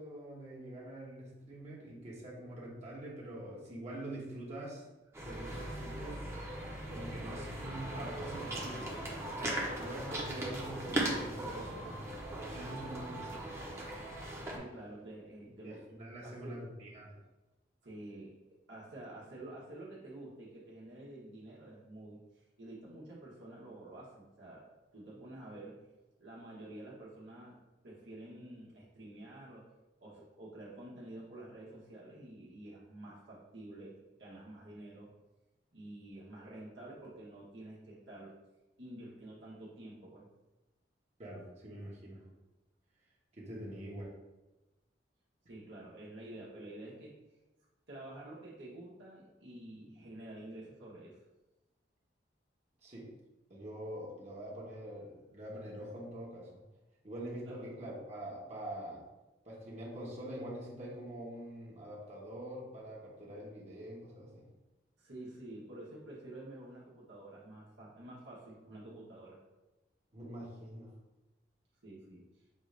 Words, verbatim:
De llegar al streamer y que sea como rentable, pero si igual lo disfrutas, como que no es claro, de, de, de darle a hacer una rutina. Sí, hacer, hacerlo, hacer lo que te guste y que te genere dinero es muy... Y ahorita muchas personas lo, lo hacen. O sea, tú te pones a ver, la mayoría de las personas prefieren streamear o, o crear contenido por las redes sociales y, y es más factible, ganas más dinero y es más rentable porque no tienes que estar invirtiendo tanto tiempo, pues. Claro, sí me imagino. Que te tenía igual. Sí, claro, es la idea, pero la idea es que trabajar lo que te gusta y generar ingresos sobre eso. Sí, yo le voy a poner, le voy a poner ojo en todo caso. Igual he visto que, Claro, claro, para pa, pa streamear consola igual necesitáis como un adaptador para capturar el video y cosas así. sí, sí, por eso prefiero es mejor una computadora, es más, fa- es más fácil una computadora. Me imagino. Sí, sí.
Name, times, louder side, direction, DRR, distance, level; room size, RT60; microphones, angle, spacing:
voice 1, 0.0-4.8 5.2-6.2 6.9-12.0 12.3-13.7 15.6-17.2 36.4-36.6 41.2-42.2 43.4-44.1 52.8-53.1 53.5-56.6 57.0-59.0 59.4-64.4 70.1-70.9, right 1 dB, 40° right, -5 dB, 1.1 m, -45 dB
sound 1, 5.1-14.6, right 1 dB, 15° right, 0.9 m, -39 dB
voice 2, 14.5-15.8 16.2-16.6 17.8-18.4 18.7-22.2 22.6-25.8 26.2-29.7 30.0-35.1 35.7-38.3 38.8-40.3 45.5-47.2 47.9-51.2 57.5-57.6 65.0-69.4 71.8-72.2, right 1 dB, 75° right, -5 dB, 1.2 m, -49 dB
6.1 x 2.6 x 3.3 m, 1.1 s
head